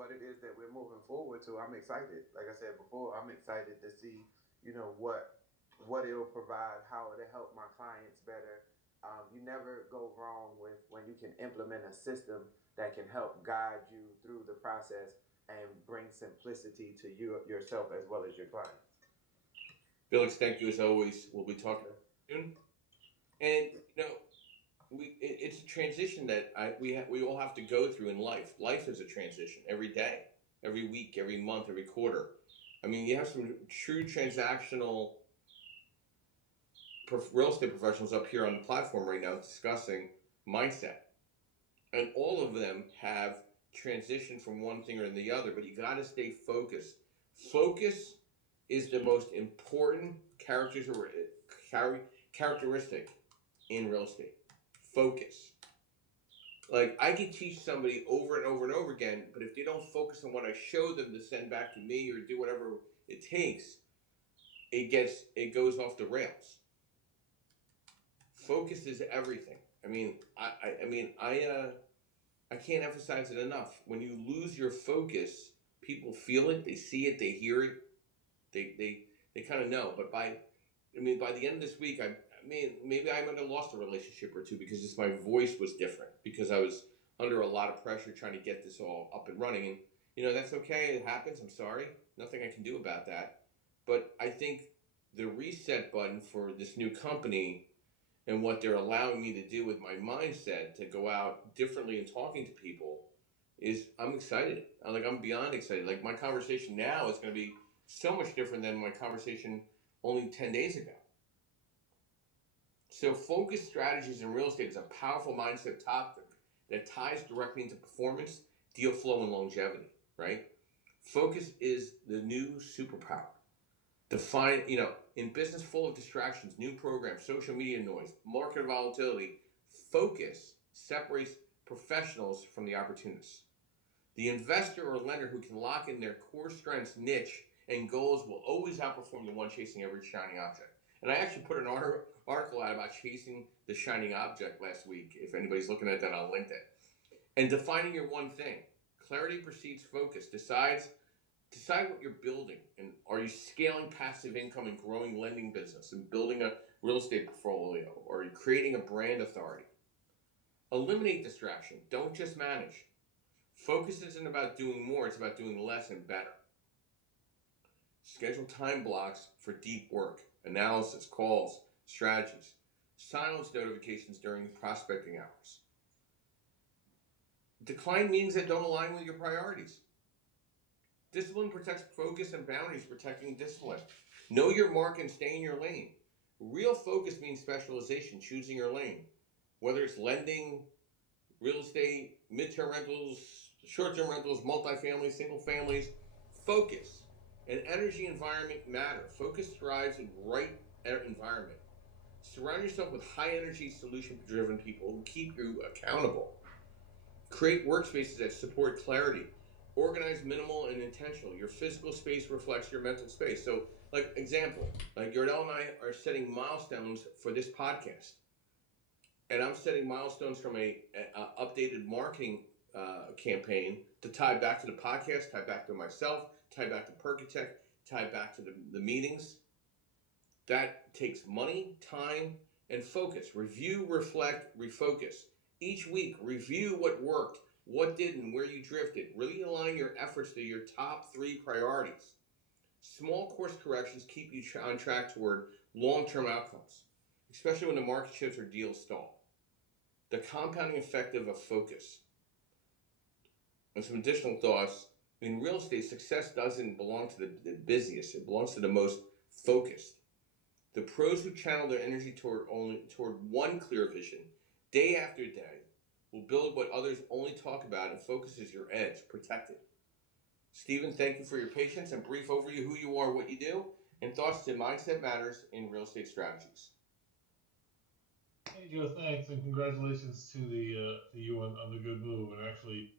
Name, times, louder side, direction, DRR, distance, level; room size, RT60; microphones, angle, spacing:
voice 1, 0.0-4.2 4.6-5.2 5.7-8.6 9.0-12.5 12.8-15.1 15.5-18.8 21.7-22.0 23.7-23.8, right 2 dB, 5° right, 3 dB, 0.6 m, -45 dB
voice 2, 20.1-21.8 22.3-22.5 23.4-23.7 24.0-24.2 24.4-24.6 24.9-30.2 30.6-35.1 35.5-35.8 36.8-40.1 40.5-40.9 41.9-43.4 43.7-46.9 47.4-48.1 48.7-52.0 52.3-53.0 53.6-54.3 54.9-55.5 56.3-62.8 63.1-63.7 64.4-66.5 68.4-69.6 69.8-71.8 72.5-75.5 75.8-77.7 78.5-79.0 79.4-80.4 80.9-86.8 87.2-89.8 90.2-91.9 92.2-93.3 93.9-94.6 95.1-97.6 98.3-103.0 103.6-107.5 107.9-109.6 110.0-111.0 112.9-116.1 116.7-118.4 118.7-119.9 120.2-120.4 121.1-123.3 124.1-129.3 129.9-131.3 131.7-133.4 134.2-137.4 137.7-140.7 141.0-142.0 142.3-146.6 147.4-148.6 149.0-150.9 151.5-156.5 156.8-159.6 160.7-162.8 163.6-166.3 168.0-170.1 170.4-171.6 171.9-172.5 173.0-175.6 177.7-179.8 181.1-185.9 186.4-189.0 189.6-190.6 191.4-195.9 196.5-197.0 197.5-200.5 200.8-201.6 202.2-206.6 207.3-209.2 209.8-213.6 213.9-214.7 215.0-218.1 219.3-222.4 222.7-226.2 226.5-227.5 227.9-229.3 230.5-232.3 232.7-235.2 235.6-237.3 237.7-242.1 242.8-245.4 245.7-246.8 247.3-249.1 250.1-252.0 253.7-254.8 255.2-259.0 259.4-259.9 260.7-264.3 264.7-265.6 266.1-269.6 270.5-273.7 274.0-276.7, right 7 dB, 85° right, 6 dB, 0.8 m, -36 dB
sound 1, 195.5-214.8, left 4 dB, 90° left, 1.9 m, -54 dB
voice 3, 278.5-282.8, right 4 dB, 50° right, 3 dB, 1.2 m, -39 dB
4.9 x 4.1 x 2.2 m, 0.43 s
cardioid pair, 135°, 49 cm